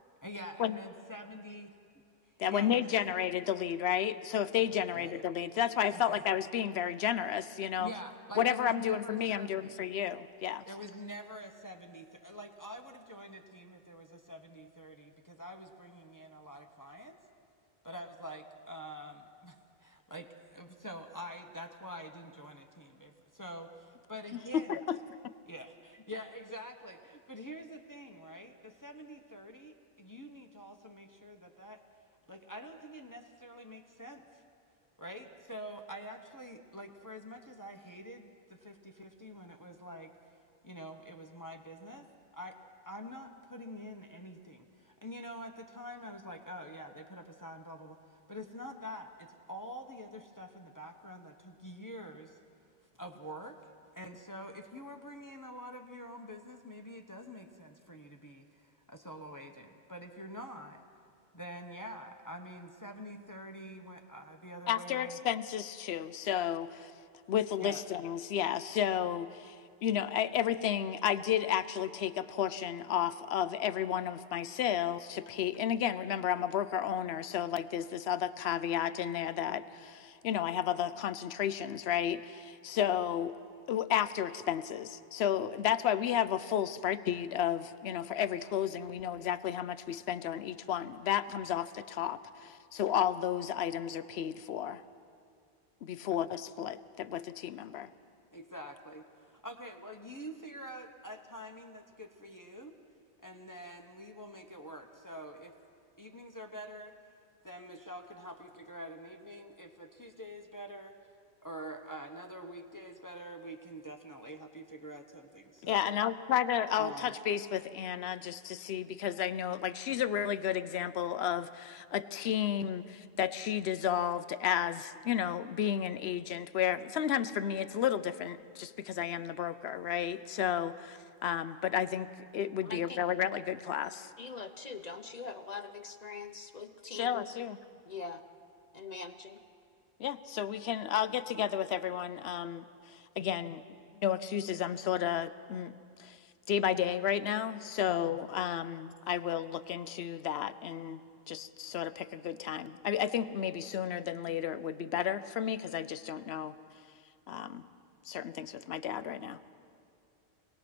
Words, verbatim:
Yeah, when, and then seventy. Yeah, when they generated the lead, right? So if they generated the lead, that's why I felt like I was being very generous, you know? Yeah, like whatever I'm doing for me, I'm doing for you. Yeah. There was never a seventy thirty. Like, I would have joined a team if there was a seventy thirty because I was bringing in a lot of clients. But I was like, um, like, so I, that's why I didn't join a team. If, so, but again, yeah, yeah, exactly. But here's the thing, right? The seventy thirty, you need to also make sure that that, like, I don't think it necessarily makes sense, right? So I actually, like, for as much as I hated the fifty fifty when it was like, you know, it was my business, I, I'm not putting in anything. And, you know, at the time I was like, oh yeah, they put up a sign, blah, blah, blah. But it's not that. It's all the other stuff in the background that took years of work. And so if you were bringing in a lot of your own business, maybe it does make sense for you to be a solo agent. But if you're not, then yeah, I mean, seventy thirty, uh, the other After way expenses too. So with yeah. listings, yeah. So, you know, I, everything, I did actually take a portion off of every one of my sales to pay. And again, remember, I'm a broker owner. So like there's this other caveat in there that, you know, I have other concentrations, right? So after expenses. So that's why we have a full spreadsheet of, you know, for every closing, we know exactly how much we spent on each one. That comes off the top. So all those items are paid for before the split that with the team member. Exactly. Okay, well, you figure out a timing that's good for you, and then we will make it work. So if evenings are better, then Michelle can help you figure out an evening. If a Tuesday is better, or uh, another weekday is better, we can definitely help you figure out something. So, yeah, and I'll try to, I'll um, touch base with Anna just to see, because I know, like, she's a really good example of a team that she dissolved as, you know, being an agent, where sometimes for me it's a little different just because I am the broker, right? So, um, but I think it would be I a really, really good class. Sheila, too, don't you have a lot of experience with teams? Sheila, too. Yeah, and managing. Yeah, so we can, I'll get together with everyone. Um, again, no excuses. I'm sort of mm, day by day right now. So um, I will look into that and just sort of pick a good time. I, I think maybe sooner than later it would be better for me because I just don't know um, certain things with my dad right now.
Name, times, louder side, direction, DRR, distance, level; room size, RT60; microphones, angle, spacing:
voice 1, 0.2-1.7 2.5-2.9 4.9-5.2 5.9-6.2 7.8-9.7 10.7-17.2 17.8-24.8 25.5-31.8 32.3-34.4 35.0-40.1 40.6-42.6 42.8-52.4 53.0-53.6 53.9-60.8 61.3-65.2 67.6-67.8 98.3-102.7 103.2-105.5 106.0-106.9 107.4-110.9 111.4-115.9 116.8-117.2, equal, 20° left, 4 dB, 1.0 m, -46 dB
voice 2, 2.4-7.9 8.4-10.6 24.5-25.0 64.7-66.9 67.3-69.6 69.8-83.4 83.7-94.8 95.8-97.9 115.6-132.1 132.3-134.1 136.9-137.6 140.0-143.6 143.9-145.7 146.0-146.2 146.5-151.0 151.3-156.6 157.3-157.6 158.1-159.4, left 10 dB, 70° left, 14 dB, 0.9 m, -32 dB
voice 3, 132.6-133.0 134.2-137.4 137.9-138.2 138.7-139.4 143.2-143.3 147.8-148.2, left 4 dB, 40° left, 8 dB, 0.9 m, -43 dB
25.5 x 19.0 x 6.0 m, 2.4 s
omnidirectional pair, 1.1 m